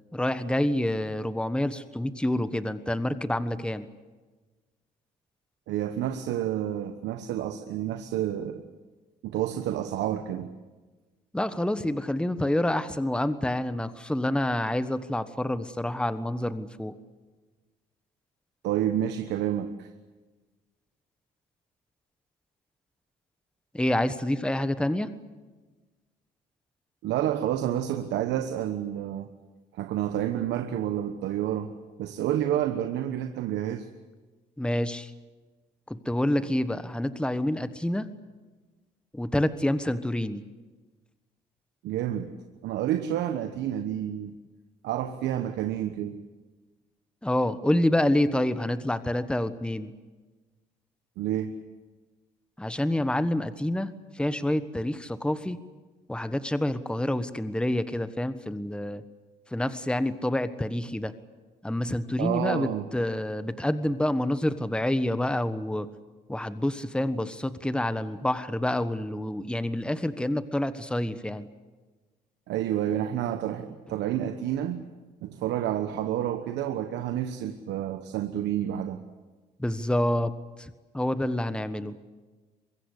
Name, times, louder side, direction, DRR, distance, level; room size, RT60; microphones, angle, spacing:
voice 1, 0.1-3.9 11.3-16.9 23.7-25.1 34.6-35.1 35.9-38.1 39.1-40.4 47.2-49.9 52.6-55.6 56.1-59.0 59.5-61.1 61.6-65.9 66.3-71.5 79.6-80.3 80.6-82.0, left 1 dB, 5° left, 12 dB, 1.3 m, -27 dB
voice 2, 5.7-8.6 9.2-10.5 18.6-19.9 27.0-29.3 29.7-33.9 41.8-42.3 42.6-44.4 44.8-46.2 51.2-51.5 62.2-62.9 72.5-74.8 75.2-79.0, right 11 dB, 75° right, 9 dB, 1.2 m, -29 dB
24.0 x 21.5 x 8.3 m, 1.3 s
supercardioid pair, 70°, 18 cm